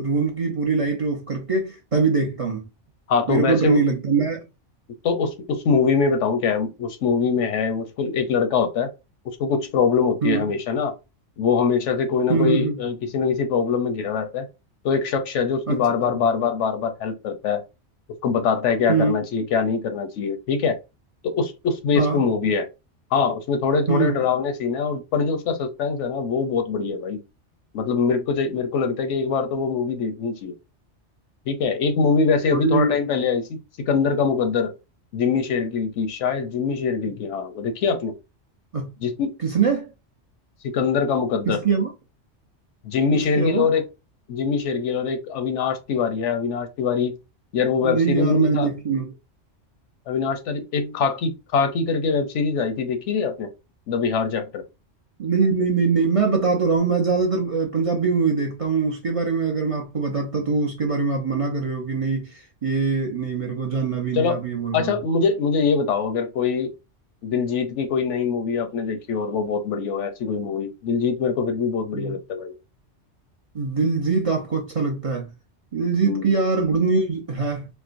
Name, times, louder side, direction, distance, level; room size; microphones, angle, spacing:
voice 1, 0.0-2.6 3.3-4.4 10.2-10.5 12.3-12.8 15.7-15.8 16.1-16.2 18.9-19.2 22.0-22.2 23.9-24.1 32.5-33.0 38.7-38.9 39.4-39.9 41.5-41.9 43.1-43.7 47.8-49.1 55.2-62.3 62.6-65.0 71.9-72.2 73.5-75.3 75.7-77.7, right 4 dB, 40° right, 0.5 m, -23 dB
voice 2, 3.1-3.8 5.0-8.9 9.4-10.9 11.4-14.5 14.8-17.6 18.2-20.8 21.2-22.7 23.1-27.2 27.7-30.5 31.5-34.7 35.1-38.1 39.0-39.3 40.6-41.6 42.8-43.9 44.3-47.1 47.5-48.7 50.1-53.5 53.9-54.6 64.1-64.4 64.7-66.7 67.2-72.5 76.0-76.3, left 5 dB, 85° left, 1.0 m, -23 dB
4.4 x 2.1 x 2.5 m
omnidirectional pair, 1.2 m